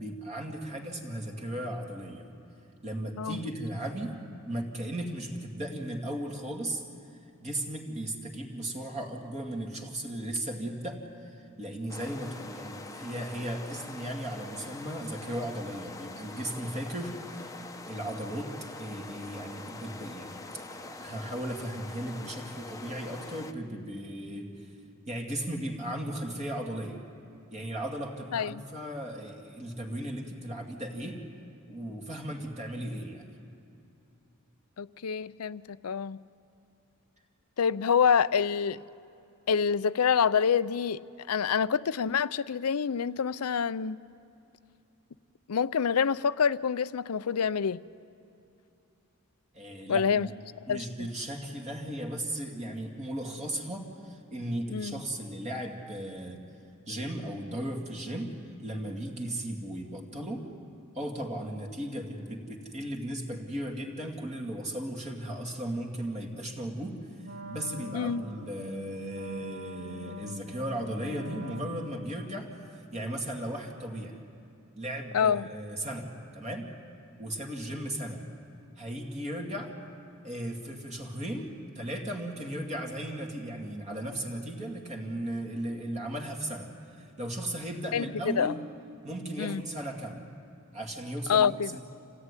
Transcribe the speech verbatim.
بيبقى عندك حاجة اسمها ذاكرة عضلية. لما اه. بتيجي تلعبي ما كأنك مش بتبدأي من الأول خالص، جسمك بيستجيب بسرعة أكبر من الشخص اللي لسه بيبدأ. لأن زي ما تقول يعني هي هي اسم يعني على مسمى ذاكرة عضلية، بيبقى الجسم فاكر العضلات إيه إيه يعني بت- يعني هحاول أفهمها لك بشكل طبيعي أكتر ب ب ب يعني الجسم بيبقى عنده خلفية عضلية. يعني العضلة بتبقى ايوه. عارفة إيه التمرين اللي انت بتلعبيه ده ايه، وفاهمة انت بتعملي ايه يعني. اوكي فهمتك اه. طيب هو ال... الذاكرة العضلية دي انا انا كنت فاهماها بشكل تاني، ان انتوا مثلا ممكن من غير ما تفكر يكون جسمك المفروض يعمل ايه، إيه لا ولا هي مش لا بتشتغلش مش كده؟ بالشكل ده، هي بس يعني ملخصها ان امم. الشخص اللي لعب آه، جيم او اتدرب في الجيم لما بيجي يسيبه ويبطله، اه طبعا النتيجة بت- بت- بتقل بنسبة كبيرة جدا. كل اللي وصل له شبه اصلا ممكن ما يبقاش موجود. بس بيبقى عنده امم. ال- آه، الذاكرة العضلية دي مجرد ما بيرجع. يعني مثلا لو واحد طبيعي لعب اه. آه، سنة تمام وساب الجيم سنة، هيجي يرجع آه، في في شهرين ثلاثة ممكن يرجع زي النتيجة، يعني على نفس النتيجة اللي كان اللي, اللي عملها في سنة. لو شخص هيبدأ من فهمت كده الأول اه. ممكن ياخد امم. سنة كاملة عشان يوصل اه لنفس كده.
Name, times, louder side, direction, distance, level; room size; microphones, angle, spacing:
voice 1, 0.0-2.3 2.8-4.2 4.4-6.8 7.1-17.6 17.9-20.4 20.7-24.7 25.1-27.0 27.5-31.2 31.7-33.3 49.5-50.3 50.7-56.4 56.9-58.3 58.6-60.5 60.9-74.2 74.7-76.7 77.2-78.2 78.8-79.7 80.2-81.5 81.7-88.6 89.0-90.3 90.7-91.8, right 1 dB, 30° right, 2.4 m, -36 dB
sound 1, 11.9-23.5, left 3 dB, 15° left, 0.9 m, -44 dB
voice 2, 28.3-28.6 34.8-36.2 37.6-38.8 39.5-44.0 45.5-47.8 49.9-50.3 50.7-51.1 54.7-55.0 67.9-68.2 75.1-75.5 87.9-88.5 89.4-89.6 91.3-91.7, left 6 dB, 85° left, 0.5 m, -27 dB
Wind instrument woodwind instrument, 67.2-72.3, left 3 dB, 80° right, 2.5 m, -44 dB
27.0 x 17.0 x 9.8 m
head